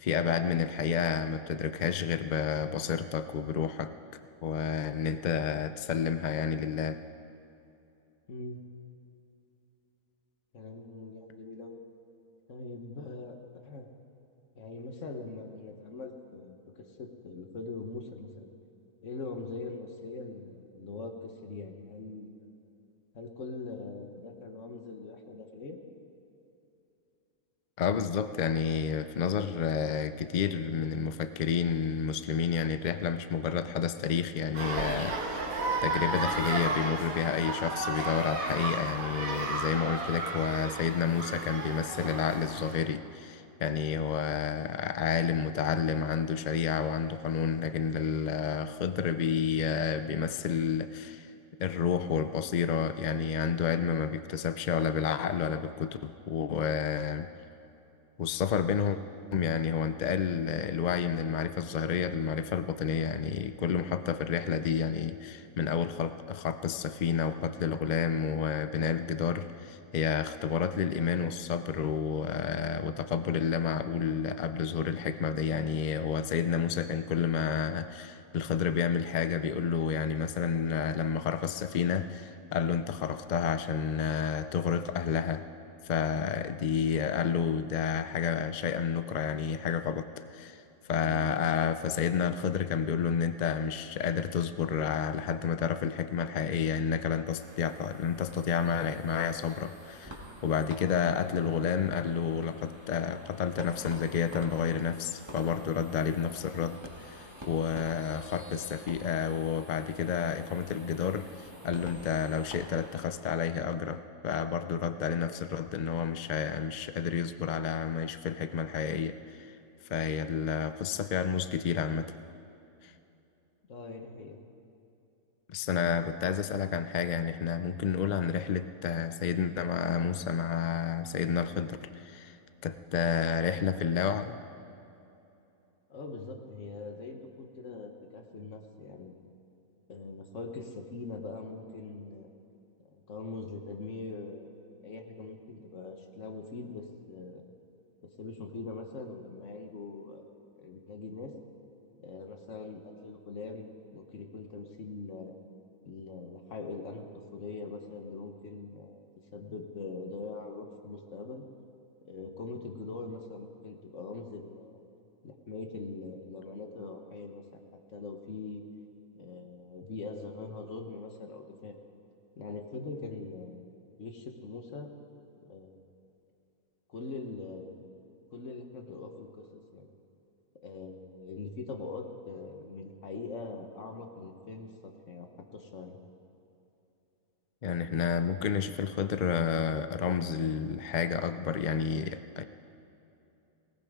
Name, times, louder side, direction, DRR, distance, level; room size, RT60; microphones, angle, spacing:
voice 1, 0.0-3.9 4.4-7.0 27.8-51.3 51.6-57.3 58.2-59.0 59.3-85.4 85.8-90.6 90.9-119.2 119.9-122.1 125.5-132.3 132.6-134.4 187.6-192.4, left 7 dB, 80° left, 11 dB, 0.4 m, -30 dB
voice 2, 8.3-8.6 10.5-11.8 12.5-13.9 14.5-18.5 19.0-22.4 23.1-25.8 91.0-91.3 123.7-124.4 135.9-139.2 139.9-142.3 142.9-144.6 144.8-147.4 148.0-150.3 150.6-151.3 152.0-155.4 155.8-157.1 157.3-161.4 162.0-164.8 165.2-167.6 167.9-168.6 169.1-171.7 172.4-173.7 174.0-174.9 175.4-175.8 176.9-177.7 178.3-179.5 179.7-179.9 180.6-186.0, left 3 dB, 60° left, 4 dB, 1.5 m, -42 dB
sound 1, 34.5-42.8, right 3 dB, 75° right, 1.7 m, -33 dB
sound 2, 97.3-113.3, equal, 20° right, 2.1 m, -49 dB
18.5 x 18.5 x 3.7 m, 2.8 s
omnidirectional pair, 1.5 m